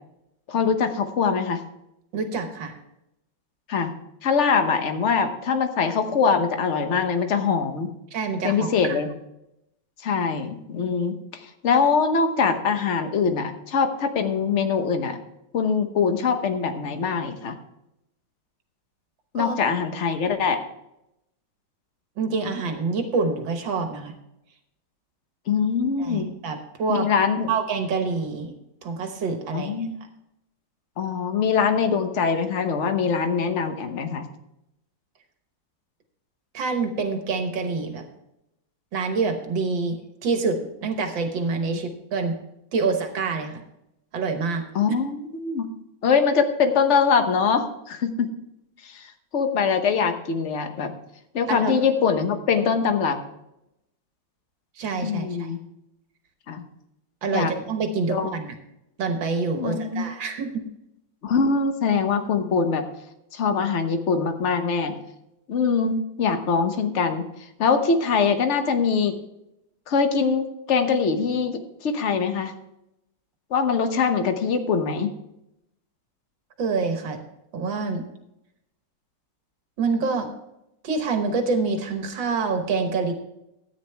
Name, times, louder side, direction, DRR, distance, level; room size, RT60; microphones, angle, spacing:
voice 1, 0.5-1.6 3.7-3.9 4.2-7.9 8.4-9.1 10.0-15.2 15.5-17.6 19.3-20.6 25.5-26.3 26.9-27.5 29.5-30.0 31.0-34.3 41.7-41.8 44.7-45.7 46.0-48.3 48.8-50.9 51.3-53.2 55.0-55.6 56.5-56.6 57.3-57.5 58.1-58.3 59.5-60.1 61.2-62.9 63.3-65.0 65.5-67.2 67.6-69.2 69.9-72.5 73.5-75.1, left 5 dB, 45° left, 7 dB, 1.1 m, -23 dB
voice 2, 2.1-2.8 8.1-9.0 19.4-19.6 22.2-24.1 26.0-27.1 27.5-28.5 28.8-29.7 36.5-38.1 38.9-42.4 42.7-43.6 44.1-44.6 51.5-51.7 54.8-55.5 57.2-58.5 59.0-60.6 76.6-77.2 77.5-78.0 79.8-80.3 80.8-83.1, right 4 dB, 75° right, 6 dB, 1.9 m, -26 dB
13.5 x 9.4 x 3.4 m, 0.85 s
omnidirectional pair, 2.1 m